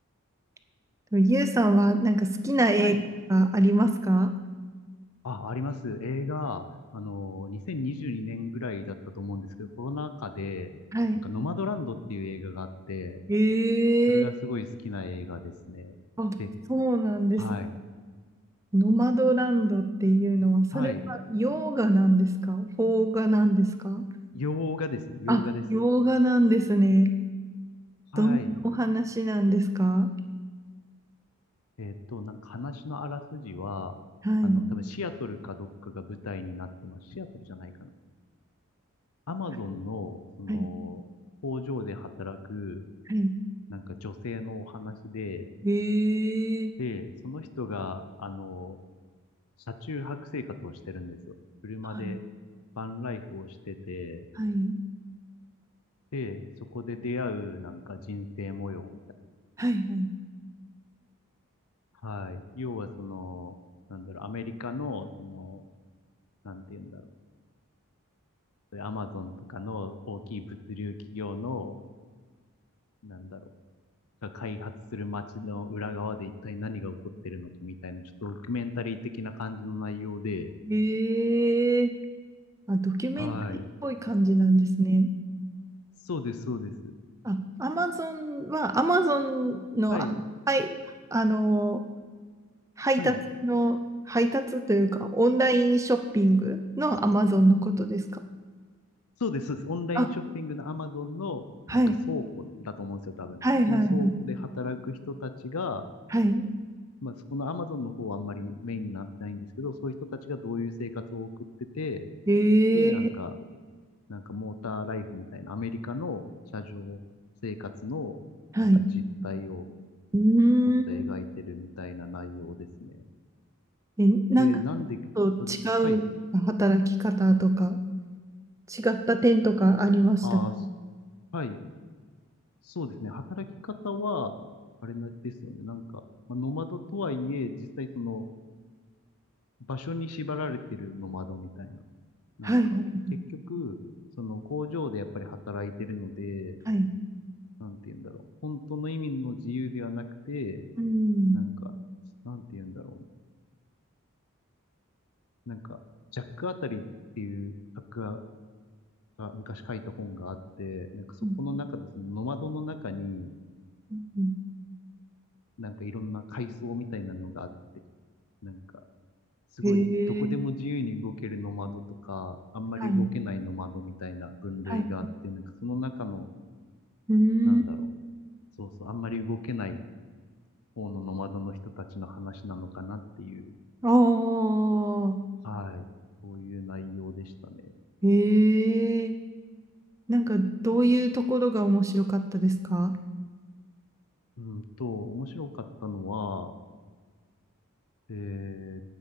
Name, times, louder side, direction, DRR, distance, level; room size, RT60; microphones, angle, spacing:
voice 1, 1.1-3.0 3.3-4.3 10.9-11.2 13.3-14.2 16.2-16.4 16.7-17.6 18.7-24.0 25.3-25.4 25.7-27.1 28.2-30.1 34.2-34.6 40.5-40.7 43.1-43.4 45.6-46.7 51.9-52.2 54.4-54.8 59.6-60.1 80.7-82.0 82.7-85.1 87.2-90.1 90.5-90.8 91.1-91.8 92.8-93.2 93.4-93.8 94.1-98.2 100.0-100.1 101.7-102.0 103.4-104.1 106.1-106.4 112.3-113.1 118.5-118.8 120.1-121.0 124.0-124.6 125.2-126.0 126.3-127.8 128.7-130.4 142.4-143.2 146.7-146.9 150.8-151.4 161.2-161.4 163.9-164.4 169.6-170.4 172.8-173.1 174.7-174.9 177.1-177.6 183.8-185.2 188.0-189.2 190.1-193.0, right 1 dB, 15° right, 9 dB, 0.5 m, -23 dB
voice 2, 5.2-6.6 6.9-10.7 11.2-13.2 14.1-15.9 16.4-16.5 17.4-17.8 20.7-21.0 24.3-25.6 28.1-28.6 31.8-34.0 34.4-37.9 39.3-41.0 41.4-42.8 43.7-45.5 46.8-48.8 49.7-51.3 51.6-52.2 52.8-54.3 56.1-59.0 62.0-63.6 63.9-65.6 66.4-67.1 68.7-71.7 73.0-73.4 74.2-77.0 77.2-80.5 83.2-83.8 86.0-87.0 89.9-90.1 93.0-93.2 99.2-101.4 101.7-103.4 103.7-105.9 107.0-111.3 111.6-112.1 112.7-113.6 114.1-116.2 116.5-117.0 117.4-118.2 118.6-118.7 119.2-119.9 120.9-123.0 124.4-125.1 125.4-126.0 130.2-130.5 131.3-131.6 132.6-134.4 134.8-136.0 136.3-138.3 139.7-141.8 142.4-142.6 143.3-143.8 144.2-146.6 147.6-150.7 151.3-151.5 152.2-153.0 155.5-155.8 156.1-156.9 157.2-157.5 157.9-158.2 159.2-163.3 165.6-167.5 168.4-168.6 169.6-176.3 177.4-178.1 178.6-179.8 180.8-183.5 185.4-185.9 186.2-187.7 194.4-196.5 198.1-198.8, left 3 dB, 85° left, 10 dB, 0.7 m, -35 dB
9.1 x 8.3 x 8.3 m, 1.5 s
head